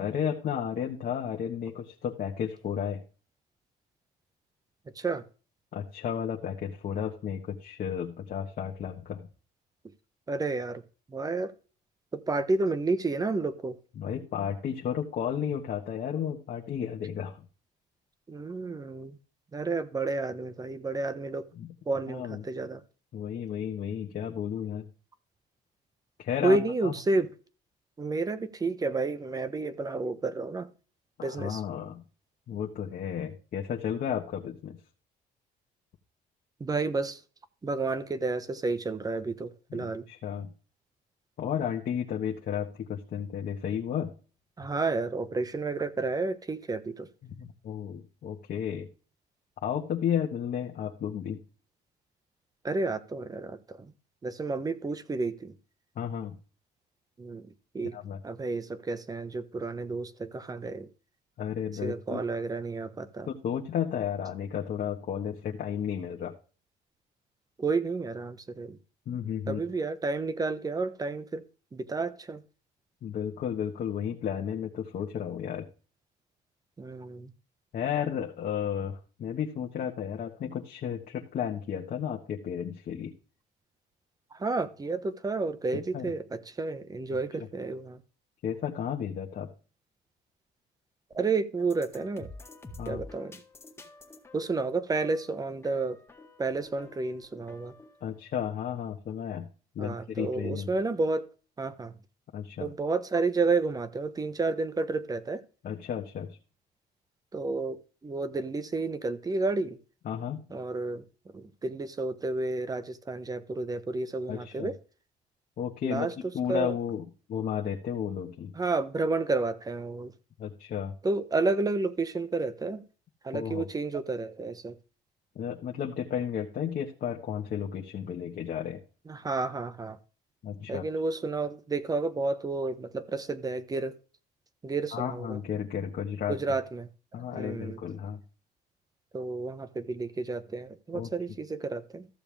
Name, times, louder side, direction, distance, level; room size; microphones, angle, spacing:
voice 1, 0.0-3.0 5.7-9.3 14.0-17.4 21.5-21.7 22.1-22.4 23.1-24.9 26.2-26.9 31.2-32.0 32.5-34.8 39.7-40.5 41.4-44.1 47.2-48.9 49.6-51.4 55.9-56.4 57.9-58.2 61.4-62.2 63.3-66.3 69.1-69.6 73.0-75.7 77.7-83.1 85.7-86.1 88.4-89.5 92.8-93.0 98.0-99.5 99.7-100.7 102.3-102.7 105.6-106.4 110.0-110.4 114.3-114.7 115.6-118.5 120.4-120.9 123.3-123.7 125.3-128.8 130.4-130.8 134.9-136.4 137.1-138.2 140.9-141.1, left 8 dB, 55° left, 1.4 m, -33 dB
voice 2, 10.3-10.8 11.1-11.5 12.1-13.8 18.3-19.2 19.5-21.5 21.9-22.8 26.4-27.3 28.0-30.7 31.2-31.6 36.6-37.2 37.6-40.0 44.6-47.1 52.6-53.9 54.2-55.5 57.2-57.9 58.2-60.9 61.8-63.3 67.6-68.8 69.5-71.4 71.7-72.4 76.8-77.3 84.3-88.0 91.1-92.3 92.9-93.4 94.3-96.0 96.4-97.7 99.8-101.3 101.6-101.9 102.6-105.4 107.3-109.8 110.5-111.0 111.3-114.8 115.8-116.1 116.5-116.7 118.5-120.1 121.0-122.8 123.2-124.7 129.1-130.0 130.7-134.0 134.6-135.4 136.3-136.9 137.3-137.8 139.1-142.1, right 3 dB, 20° right, 1.0 m, -31 dB
sound 1, 91.6-98.0, left 2 dB, 15° left, 1.7 m, -49 dB
14.5 x 6.9 x 3.4 m
cardioid pair, 110°, 17 cm